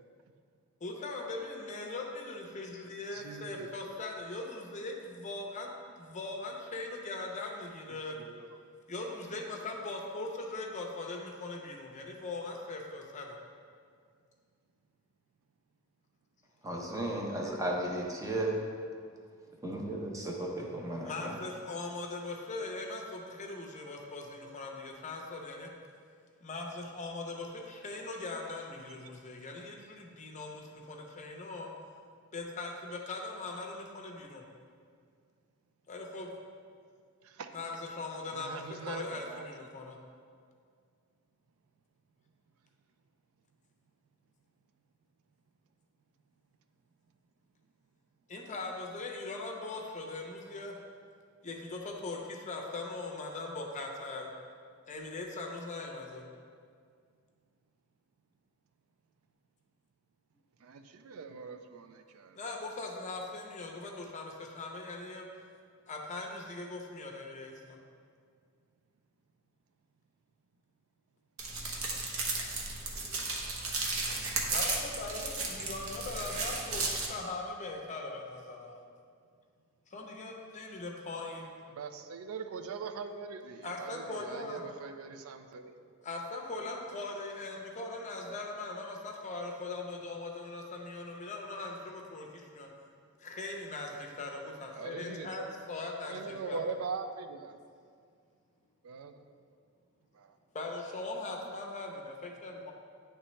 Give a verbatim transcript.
اوزم ببین مهراد میدونی چجوریه؟ احساسته یا روز یک واقعا واقعا خیلی رو گردن میگیره یا روز یک مثلا بازپورت رو جای گادفادر میکنه بیرون، یعنی واقعا احساسته. آزمین از ابیلیتی این استفاده کنم من آماده باشه، یعنی من خب خیلی روزی باش بازی میکنم دیگه چند سال، یعنی مغزش آماده باشه چین رو گردن میگیره روزه، یعنی یه جوری بی‌ناموس میکنه چین رو به ترتیب قدم همه رو میکنه بیرون. ولی خب مغزش آماده نباشه کاری عجیبی میکنه. این پروازهای ایران هم باز شده، امروز یکی دو تا ترکیش رفتن و اومدن با قطر، امیریتس هنوز نیومده. عجیبه امارات با نکرد. نه گفت از این هفته میاد، گفت دوشنبه سه‌شنبه، یعنی از پنج روز دیگه گفت میاد امیریتس. چون دیگه نمیده پایین بستگی داره کجا بخوای بری دیگه. اصلا کلا بخوای بری سمت اصلا کلا قاره امریکا رو نظر من من مثلا خواهر خودم و دامادمون اصلا میان و میرن اونا همینجوری با ترکیش میان، خیلی نزدیک‌تره بود مثلا خیلی چند ساعت نزدیک‌تره. دوباره بعد میگیرن بعد برای شما حتما همینه فکر نمی‌کنم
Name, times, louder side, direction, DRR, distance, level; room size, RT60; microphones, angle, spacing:
voice 1, 0.8-5.7 6.0-8.2 8.9-13.4 21.0-25.7 26.4-31.7 32.3-34.4 35.9-36.3 37.5-40.0 48.3-50.7 51.4-54.3 54.9-56.2 62.3-65.3 65.9-67.8 74.5-78.8 79.9-81.5 83.6-84.6 85.6-85.7 86.0-92.7 93.2-96.7 100.5-102.7, left 2 dB, 35° left, 1 dB, 0.6 m, -40 dB
voice 2, 3.1-3.7 7.9-8.5 37.2-37.5 38.3-39.7 60.6-62.4 81.7-85.8 94.8-95.5 96.1-97.6 98.8-99.2 100.1-100.4, right 5 dB, 90° right, 8 dB, 0.4 m, -42 dB
voice 3, 16.6-18.6 19.6-21.4, right 1 dB, 15° right, -1 dB, 0.7 m, -34 dB
sound 1, 71.4-77.1, right 3 dB, 75° right, 0.9 m, -34 dB
9.8 x 3.3 x 3.1 m, 2.1 s
head